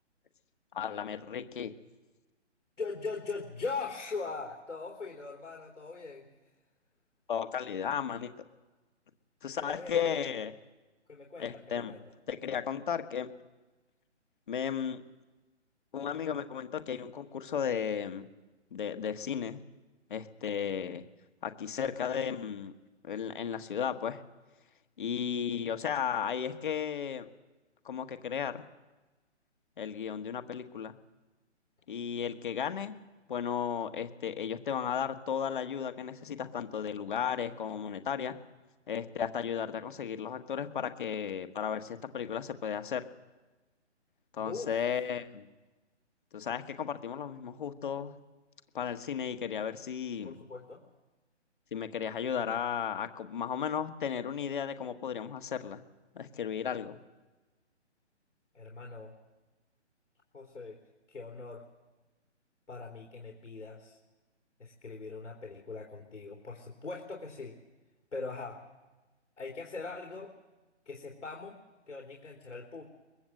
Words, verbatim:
Háblame, Ricky. Yo, yo, yo, Joshua. Todo fino, hermano, todo bien. Todo calidad, manito. Tú sabes Oye, que, ¿qué me cuentas? ¿Qué este, me cuentas? te quería contar que me, un amigo me comentó que hay un concurso de, de, de cine, este, aquí cerca de, en, en la ciudad, pues. Y, o sea, ahí es que, como que crear el guión de una película. Y el que gane, bueno, este, ellos te van a dar toda la ayuda que necesitas, tanto de lugares como monetaria, este, hasta ayudarte a conseguir los actores para que, para ver si esta película se puede hacer. Uf. Entonces, tú sabes que compartimos los mismos gustos para el cine y quería ver Por si, supuesto. si me querías ayudar a, a co- más o menos tener una idea de cómo podríamos hacerla, a escribir algo. Hermano, José, qué honor para mí que me pidas escribir una película contigo. Por supuesto que sí. Pero ajá, hay que hacer algo que sepamos que vaya a enganchar al público.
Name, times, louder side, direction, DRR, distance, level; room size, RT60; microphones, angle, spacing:
voice 1, 0.7-1.7 7.3-8.3 9.4-10.5 11.4-11.9 12.3-13.3 14.5-15.0 15.9-18.3 18.7-19.6 20.1-21.0 21.4-22.7 23.0-24.2 25.0-27.3 27.8-28.7 29.8-30.9 31.9-33.0 33.3-38.3 38.9-43.0 44.3-45.5 46.3-48.2 48.7-50.4 51.7-55.8 56.1-57.0, left 8 dB, 45° left, 9 dB, 1.5 m, -34 dB
voice 2, 2.8-6.3 9.6-10.3 11.1-12.0 25.3-25.7 44.4-44.7 50.2-50.8 58.5-59.1 60.3-60.8 61.1-61.6 62.7-64.0 64.6-67.6 68.1-68.6 69.4-70.3 70.9-71.6 71.9-72.8, left 4 dB, 90° left, 0 dB, 3.8 m, -41 dB
23.5 x 21.0 x 7.8 m, 1.2 s
hypercardioid pair, 160°, 35 cm